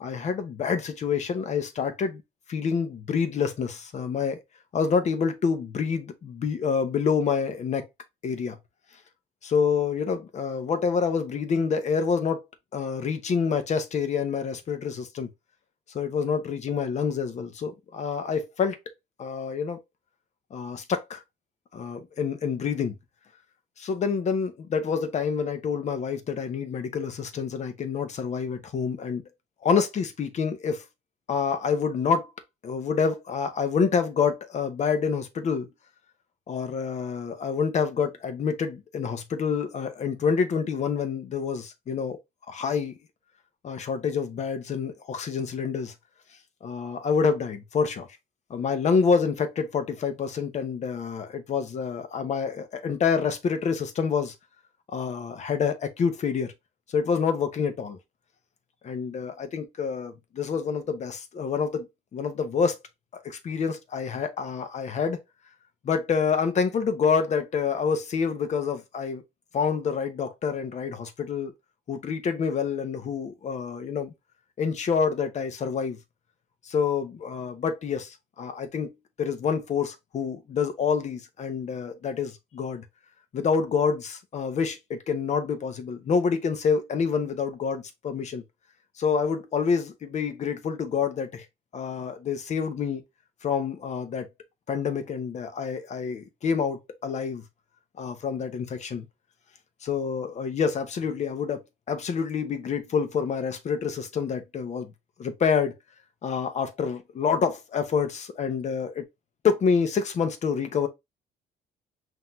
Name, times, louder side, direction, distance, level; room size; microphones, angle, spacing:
voice 1, 0.0-2.2 2.5-4.4 4.7-7.9 8.2-8.6 9.4-12.4 12.7-15.3 15.9-18.8 19.2-19.8 20.5-21.2 21.7-22.9 23.8-29.2 29.6-30.8 31.3-32.3 32.6-35.7 36.5-42.2 42.5-43.0 43.6-45.9 46.6-48.1 48.5-54.3 54.9-56.5 56.9-58.0 58.8-61.9 62.1-62.8 63.2-65.2 65.8-69.2 69.5-71.5 71.9-74.1 74.6-76.0 76.7-78.9 79.2-82.8 83.3-88.4 89.0-91.5 91.7-93.0 93.4-94.3 94.7-97.4 98.0-99.1 99.8-104.9 105.2-105.7 106.2-109.0 109.4-110.9, left 6 dB, 45° left, 0.9 m, -27 dB
5.7 x 2.8 x 2.7 m
cardioid pair, 110°, 17 cm